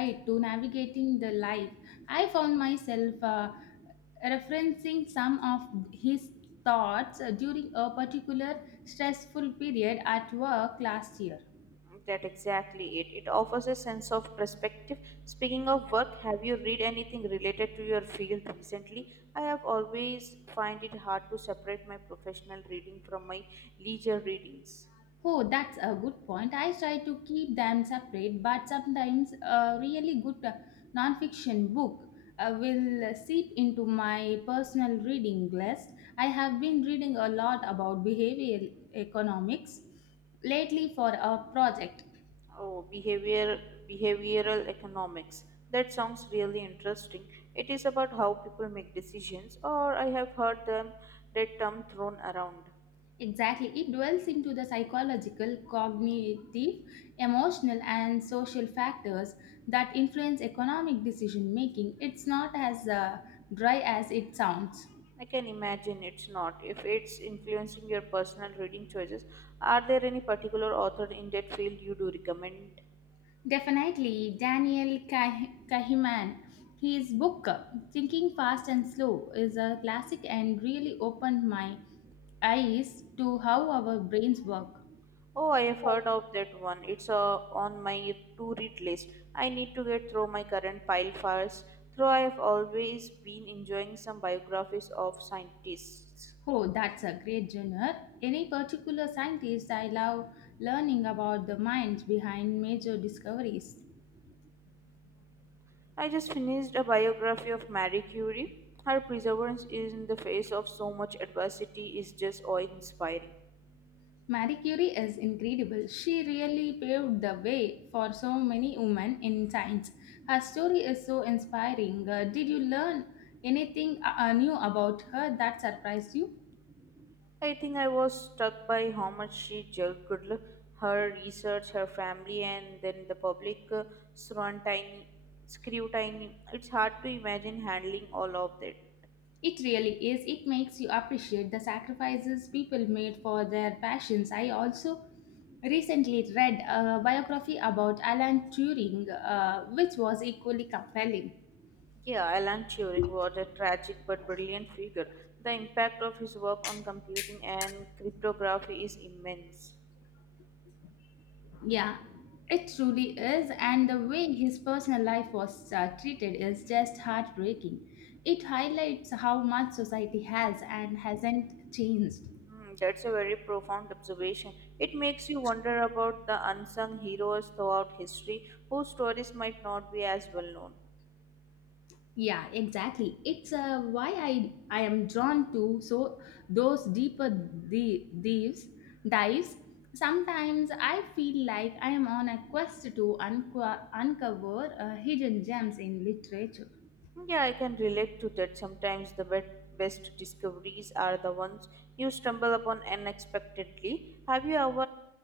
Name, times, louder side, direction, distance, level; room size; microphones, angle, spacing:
voice 1, 0.0-3.7 4.2-6.3 6.7-11.4 25.2-30.6 30.9-32.0 32.4-39.8 40.4-41.9 53.2-64.9 73.4-76.5 76.8-81.8 82.4-82.9 83.2-84.7 85.8-86.0 96.5-103.7 114.3-126.4 139.4-145.1 145.6-151.3 153.0-153.1 156.6-156.8 157.2-157.4 157.6-157.7 161.6-162.1 162.5-172.2 182.2-189.5 189.9-196.7, left 18 dB, 45° left, 0.4 m, -31 dB
voice 2, 12.5-14.5 15.4-18.4 18.7-19.0 19.4-20.2 20.6-21.4 21.7-22.0 22.5-22.8 23.3-23.4 23.8-24.4 42.6-43.6 43.9-45.2 45.7-47.2 47.7-48.8 49.1-50.9 51.4-52.5 65.3-69.2 69.6-72.5 85.4-88.1 88.4-89.0 89.4-91.5 92.0-93.0 93.3-95.8 106.0-108.5 108.9-111.1 111.4-111.5 111.8-112.7 113.0-113.2 127.4-130.4 130.8-133.8 134.3-135.0 135.7-136.3 136.7-138.7 152.1-153.9 154.3-155.0 155.4-158.9 159.2-159.4 172.8-174.4 174.9-178.4 178.7-180.7 197.2-199.4 199.8-200.0 200.4-201.6 202.0-203.1 203.8-204.0 204.3-204.9, right 3 dB, 5° right, 0.5 m, -33 dB
14.0 x 9.3 x 8.4 m
hypercardioid pair, 115°, 40 cm